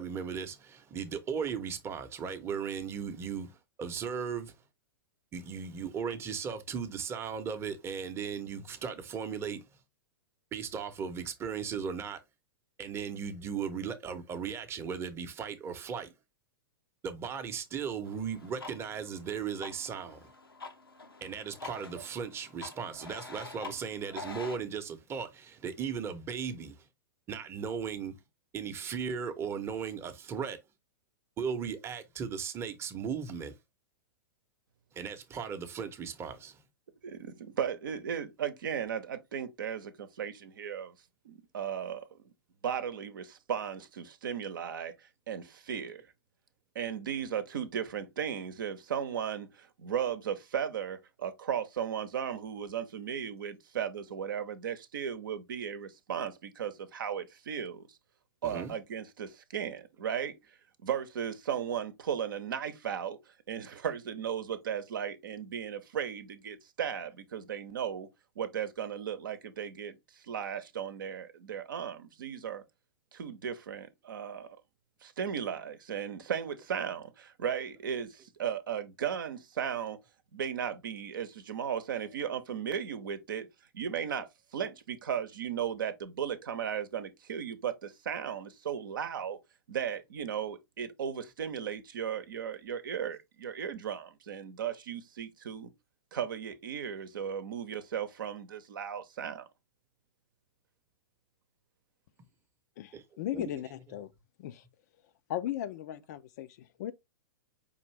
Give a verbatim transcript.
remember this, the, the audio response, right? Wherein you you observe, you, you, you orient yourself to the sound of it, and then you start to formulate based off of experiences or not, and then you do a, re a, a reaction, whether it be fight or flight. The body still re recognizes there is a sound, and that is part of the flinch response. So that's, that's why I was saying that it's more than just a thought, that even a baby not knowing any fear or knowing a threat will react to the snake's movement, and that's part of the flinch response. But it, it, again, I, I think there's a conflation here of uh, bodily response to stimuli and fear. And these are two different things. If someone rubs a feather across someone's arm who was unfamiliar with feathers or whatever, there still will be a response because of how it feels uh, mm-hmm. against the skin, right? Versus someone pulling a knife out and the person knows what that's like and being afraid to get stabbed because they know what that's going to look like if they get slashed on their, their arms. These are two different uh stimuli, and same with sound, right? Is a, a gun sound may not be, as Jamal was saying, if you're unfamiliar with it, you may not flinch because you know that the bullet coming out is going to kill you, but the sound is so loud that, you know, it overstimulates your your your ear your eardrums, and thus you seek to cover your ears or move yourself from this loud sound. Bigger than that, though. Are we having the right conversation? What?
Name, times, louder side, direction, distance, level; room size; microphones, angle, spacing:
voice 1, 0.0-4.5 5.3-9.6 10.5-12.2 12.8-16.1 17.0-20.3 21.2-26.9 27.3-28.2 28.5-30.6 31.4-33.5 34.9-36.6 58.4-58.7 102.9-103.0 103.3-103.5, right 6 dB, 20° right, 0.8 m, -37 dB
sound 1, 18.1-24.6, left 3 dB, 85° left, 0.8 m, -46 dB
voice 2, 37.0-40.9 41.2-42.1 42.6-46.0 46.7-58.0 58.4-60.3 60.8-68.1 68.4-72.6 73.1-74.5 75.0-80.0 80.3-83.5 83.7-84.3 84.5-89.4 89.7-95.7 96.1-99.5, right 8 dB, 65° right, 0.8 m, -36 dB
voice 3, 102.8-104.1 104.4-104.6 105.3-106.9, left 12 dB, 50° left, 0.5 m, -37 dB
5.3 x 2.6 x 3.2 m
figure-of-eight pair, 105°, 12 cm